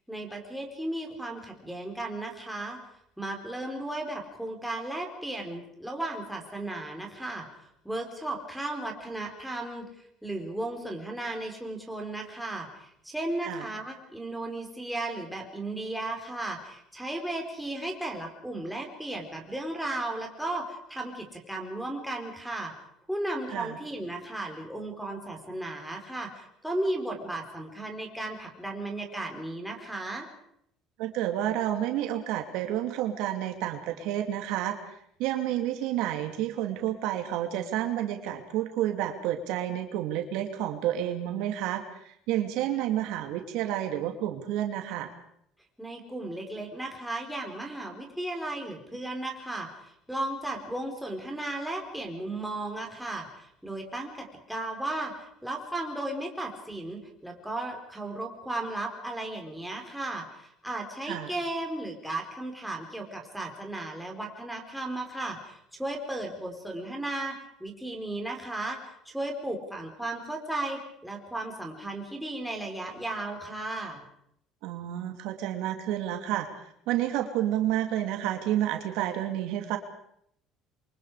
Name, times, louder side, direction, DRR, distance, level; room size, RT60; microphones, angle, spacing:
voice 1, 0.1-2.8 3.2-7.5 7.8-9.9 10.2-22.7 23.1-30.3 45.8-74.0, right 2 dB, ahead, 1 dB, 4.7 m, -35 dB
voice 2, 31.0-34.8 35.2-45.1 61.1-61.3 74.6-79.8, right 12 dB, 80° right, 5 dB, 2.7 m, -30 dB
28.0 x 24.0 x 5.0 m, 0.72 s
cardioid pair, 125°, 0 cm